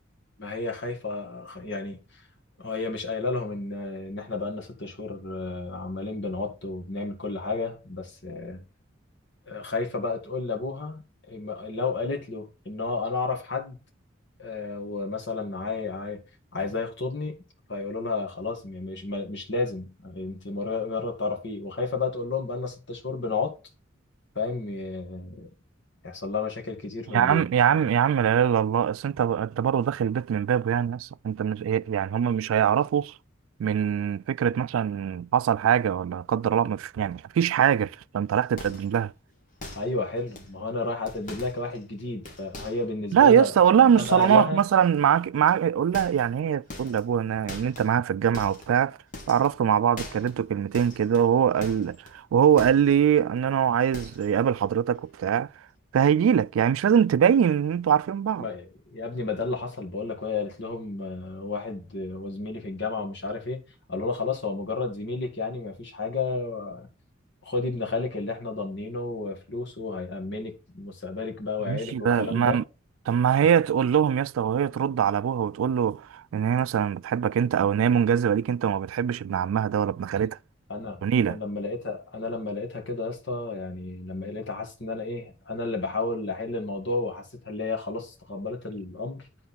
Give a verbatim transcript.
ما هي خايفة خ- يعني هي مش قايلة لهم إن إن إحنا بقالنا ست شهور آه، عمالين بنعط وبنعمل كل حاجة، بس آه، خايفة بقى تقول لأبوها. إما- لو قالت له إن هو أنا أعرف حد آه، ومثلا عاي... عاي... عايزاه يخطبني، فيقولوا لها خلاص م- مش ما- مش لازم انت مجرد تعرفيه. وخايفه بقى تقول لهم بقالنا ست شهور بنعط، فاهم؟ ي- يحصل لها مشاكل كتير في يا عم يا البيت. عم يا عم، لا اله الا الله. اصل انت انت برضه داخل البيت من بابه، يعني ناس انت مش إيه، يعني هم مش هيعرفوا من فكره مثلا حصل حاجه ولا لا قدر الله، مش يعني مفيش حاجه، فانت رايح تتقدم لها. ايوه حلو، ما هو انا رايح اقدم لك واحد جديد، فهي لا بالنسبه يا اسطى، لها قول لها مش قدام صالونات اهلها. مثلا معاك معاك قول لها يعني، هي تقول لابوها ان ان انت معاها في الجامعه وبتاع، اتعرفتوا مع بعض، اتكلمتوا كلمتين كده، وهو قال وهو قال لي ان انا عايز يقابل حضرتك وبتاع، فهيجي لك. يعني مش لازم تبين ان انتوا عارفين ما بعض. يا ابني ما ده اللي حصل بقول لك، وهي قالت لهم آه، واحد آه، وزميلي في الجامعه ومش عارف ايه. قالوا لها خلاص هو مجرد زميلك يعني ما فيش حاجه، خدي ابن خالك اللي احنا ضامنينه وفلوسه هيأمنك مستقبلك بقى ماشي وعيالك بقى والكلام ما. ده. طب ما هي تقول لهم يا اسطى، وهي ترد على ابوها وتقول له ان هي مثلا بتحبك انت، او ان هي منجذبه ليك انت، وما بتحبش ابن عمها ده ولا ابن خالتها انا ونيله. لما لقيتها انا لما لقيتها كده يا اسطى، يعني لما لقيتها حاسس ان انا ايه، انا اللي بحاول احل الموضوع، وحسيتها اللي هي خلاص تقبلت الامر.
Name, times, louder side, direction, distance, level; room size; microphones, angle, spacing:
voice 1, 0.4-2.3 2.6-8.6 9.5-11.0 11.3-13.8 14.4-16.2 16.5-17.4 17.7-23.5 24.4-25.5 26.0-27.5 39.8-43.5 43.8-44.6 58.4-63.6 63.9-66.9 67.4-72.6 80.7-89.2, left 3 dB, 60° left, 2.0 m, -32 dB
voice 2, 27.1-33.1 33.6-39.1 43.1-49.0 49.3-55.5 55.9-58.5 71.7-72.6 73.1-80.4 81.0-81.4, right 8 dB, 85° right, 0.3 m, -23 dB
sound 1, 38.6-39.1 39.6-40.0 40.3-40.6 41.1-42.0 42.2-43.0 44.0-44.4 45.5-45.6 45.9-46.4 46.7-47.1 47.5-47.9 48.3-48.8 49.1-49.6 50.0-50.5 50.7-52.2 52.6-53.0 53.4-53.5 53.9-54.4 54.7-55.0 55.3-55.4, left 2 dB, 40° left, 1.7 m, -43 dB
10.5 x 3.9 x 4.2 m
head